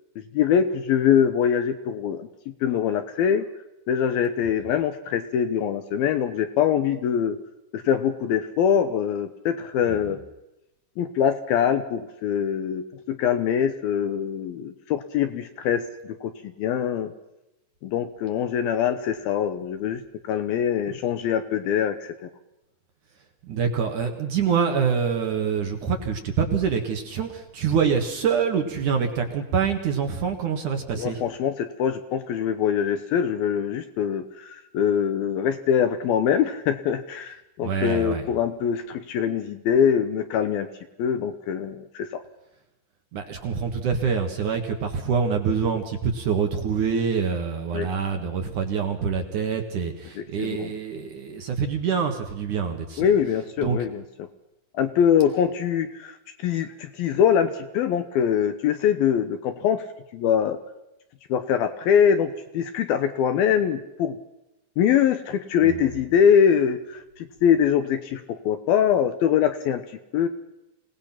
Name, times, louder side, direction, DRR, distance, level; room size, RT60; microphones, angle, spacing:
voice 1, 0.2-3.5 3.9-7.4 7.7-10.2 11.0-17.1 17.8-22.3 30.9-40.7 41.0-42.2 47.7-47.9 50.1-50.7 53.0-54.3 54.7-59.8 60.1-60.6 61.3-64.2 64.8-70.3, left 8 dB, 70° left, 9 dB, 2.5 m, -23 dB
voice 2, 23.4-31.2 37.6-38.2 43.1-53.1 53.6-53.8 65.6-65.8, right 6 dB, 55° right, 5 dB, 2.7 m, -25 dB
26.5 x 18.5 x 5.9 m, 0.92 s
omnidirectional pair, 5.1 m